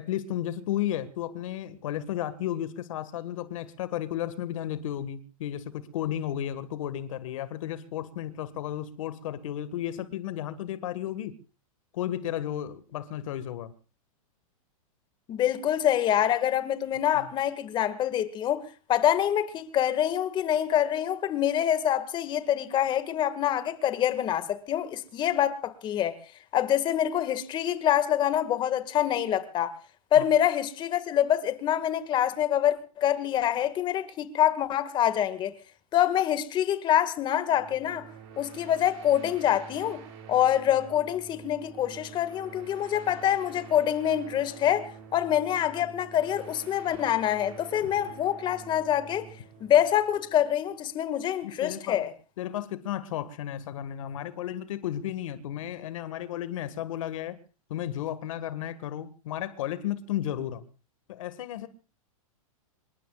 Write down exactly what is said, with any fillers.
At least तुम जैसे तू ही है, तू अपने कॉलेज तो जाती होगी, उसके साथ साथ में तो अपने एक्स्ट्रा करिकुलर्स में भी ध्यान देती होगी कि जैसे कुछ कोडिंग हो गई, अगर तू कोडिंग कर रही है, या फिर तुझे स्पोर्ट्स में इंटरेस्ट होगा तो स्पोर्ट्स करती होगी, तो तू ये सब चीज में ध्यान तो दे पा रही होगी, कोई भी तेरा जो पर्सनल चॉइस होगा। बिल्कुल सही यार। अगर अब मैं तुम्हें ना अपना एक एग्जाम्पल देती हूँ, पता नहीं मैं ठीक कर रही हूँ कि नहीं कर रही हूँ, पर मेरे हिसाब से ये तरीका है कि मैं अपना आगे करियर बना सकती हूँ, इस ये बात पक्की है। अब जैसे मेरे को हिस्ट्री की क्लास लगाना बहुत अच्छा नहीं लगता, पर हाँ। मेरा हिस्ट्री का सिलेबस इतना मैंने क्लास में कवर कर लिया है कि मेरे ठीक ठाक मार्क्स आ जाएंगे। तो अब मैं हिस्ट्री की क्लास ना जाके ना उसकी बजाय कोडिंग जाती हूँ और कोडिंग सीखने की कोशिश कर रही हूँ, क्योंकि मुझे पता है मुझे कोडिंग में इंटरेस्ट है और मैंने आगे अपना करियर उसमें बनाना है। तो फिर मैं वो क्लास ना जाके वैसा कुछ कर रही हूँ जिसमें मुझे तेरे इंटरेस्ट पास है। तेरे पास कितना अच्छा ऑप्शन है ऐसा करने का। हमारे कॉलेज में तो ये कुछ भी नहीं है। तुम्हें यानी हमारे कॉलेज में ऐसा बोला गया है, तुम्हें जो अपना करना है करो, हमारे कॉलेज में तो तुम जरूर आओ। तो ऐसे कैसे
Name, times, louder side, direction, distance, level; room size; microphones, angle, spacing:
voice 1, 0.0-11.4 11.9-13.7 17.2-17.3 30.2-30.3 51.4-52.0 52.4-57.4 57.7-60.6 61.1-61.7, left 11 dB, 65° left, 1.8 m, -33 dB
voice 2, 15.3-26.2 26.5-29.7 30.1-35.5 35.9-38.1 38.4-40.0 40.3-49.3 49.6-52.1, left 11 dB, 25° left, 1.9 m, -26 dB
sound 1, 37.5-50.8, right 6 dB, 50° right, 6.0 m, -47 dB
27.0 x 21.5 x 2.4 m
hypercardioid pair, 140°, 18 cm